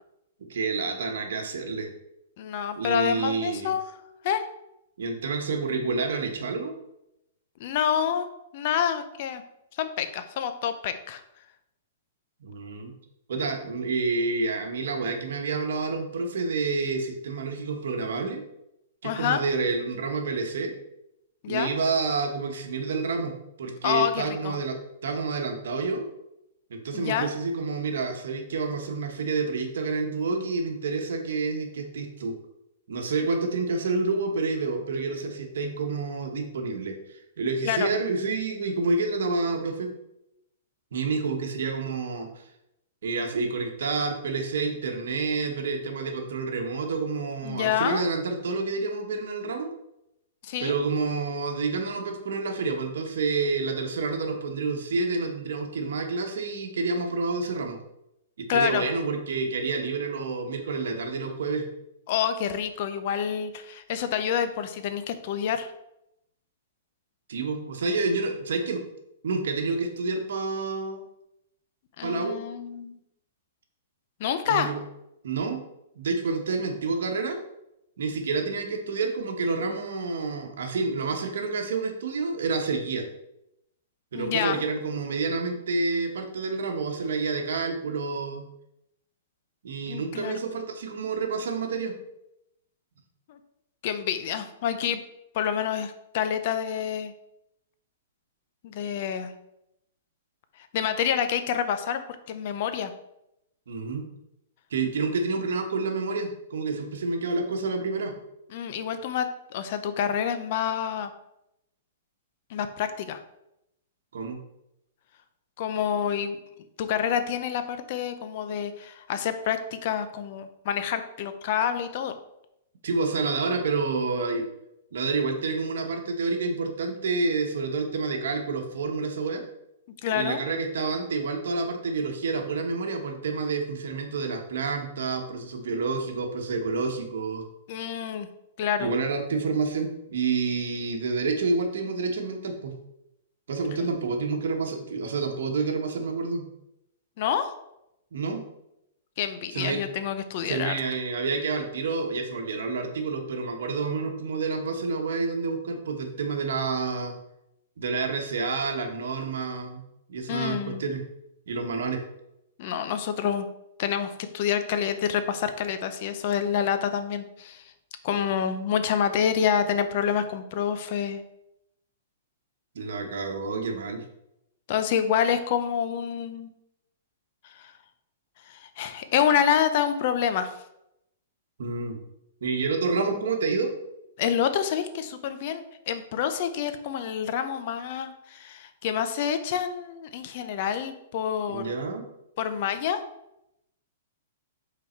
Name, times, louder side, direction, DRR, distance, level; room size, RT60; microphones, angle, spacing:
voice 1, 0.5-1.9 2.8-3.7 5.0-6.7 12.4-12.9 13.3-18.4 19.0-20.7 21.5-23.3 23.6-24.8 25.0-26.1 26.7-32.3 32.9-39.9 40.9-42.3 43.0-49.7 50.6-57.8 58.4-61.7 67.3-68.8 69.2-71.0 72.0-72.4 74.5-74.8 75.2-75.6 75.9-77.4 78.0-83.1 84.1-88.5 89.6-91.9 103.7-104.1 104.7-108.1 114.1-114.4 122.8-124.5 124.9-129.4 130.1-137.4 138.8-142.7 143.5-146.5 148.1-148.4 149.5-149.8 150.4-157.1 157.8-159.8 160.1-161.0 161.5-162.0 172.7-174.0 181.6-182.0 182.4-183.7 191.5-192.1, right 4 dB, 80° right, 3 dB, 1.2 m, -28 dB
voice 2, 2.4-3.8 4.2-4.5 7.6-8.3 8.5-9.4 9.7-11.2 19.0-19.4 21.4-21.7 23.8-24.6 26.9-27.3 37.6-37.9 47.4-48.0 50.4-50.7 58.5-58.9 62.1-65.7 72.0-73.0 74.2-74.7 84.1-84.6 89.9-90.3 93.3-93.4 93.8-95.0 95.3-97.1 98.6-99.3 100.6-102.0 102.3-102.9 108.5-111.1 112.5-113.2 115.6-116.4 116.8-122.2 130.0-130.4 137.7-138.3 138.6-138.9 147.2-147.5 149.2-150.7 160.3-160.8 162.6-163.5 163.8-167.7 168.0-171.2 174.7-176.5 177.4-177.7 178.5-180.5 184.2-191.7 192.4-193.0, left 8 dB, 50° left, 10 dB, 0.6 m, -27 dB
5.4 x 4.1 x 4.4 m, 0.83 s
hypercardioid pair, 155°, 0 cm